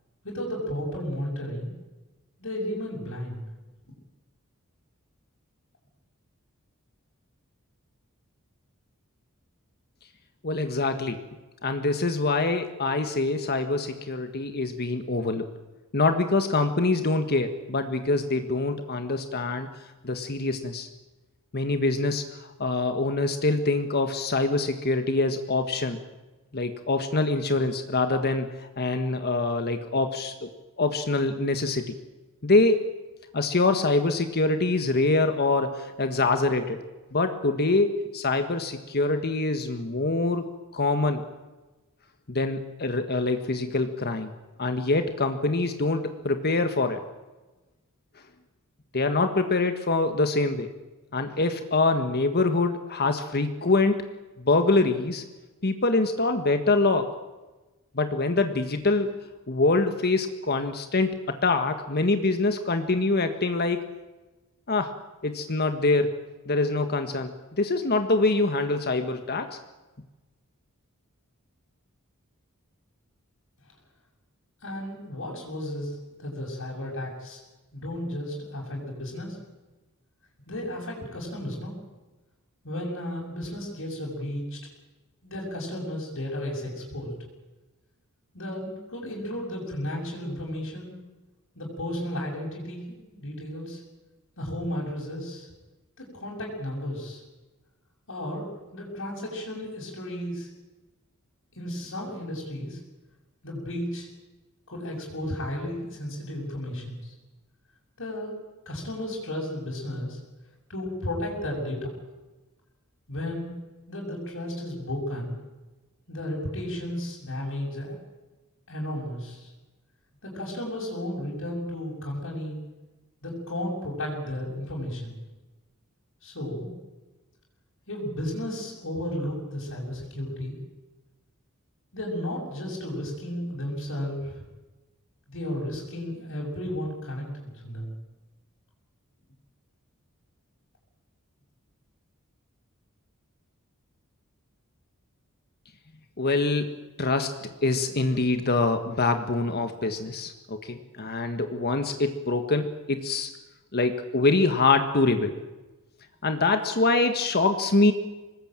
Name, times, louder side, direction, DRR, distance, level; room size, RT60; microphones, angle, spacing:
voice 1, 0.2-1.7 2.4-3.4 74.6-77.4 77.7-79.4 80.5-81.7 82.6-84.6 85.2-87.1 88.3-90.9 91.5-93.8 94.4-95.5 96.0-97.2 98.1-98.4 98.7-100.5 101.5-102.8 103.4-104.1 104.7-107.1 108.0-108.4 108.6-110.2 110.7-111.9 113.1-113.5 113.9-115.4 116.1-118.0 118.7-119.5 120.2-122.6 123.2-125.1 126.2-126.7 127.9-130.6 131.9-134.5 135.3-137.9, left 1 dB, 65° left, -4 dB, 6.6 m, -33 dB
voice 2, 10.4-11.2 11.6-15.4 15.9-19.7 20.0-20.9 21.5-26.0 26.5-28.5 28.8-30.5 30.8-31.9 32.4-32.9 33.3-36.8 37.1-40.5 40.7-41.2 42.3-44.3 44.6-47.0 48.9-50.7 51.1-54.0 54.4-55.2 55.6-57.1 57.9-59.1 59.5-63.8 64.7-64.9 65.2-66.2 66.5-67.3 67.6-69.6 146.2-153.3 153.7-155.3 156.2-157.9, left 3 dB, 50° left, 7 dB, 1.6 m, -25 dB
25.0 x 20.0 x 9.0 m, 1.1 s
head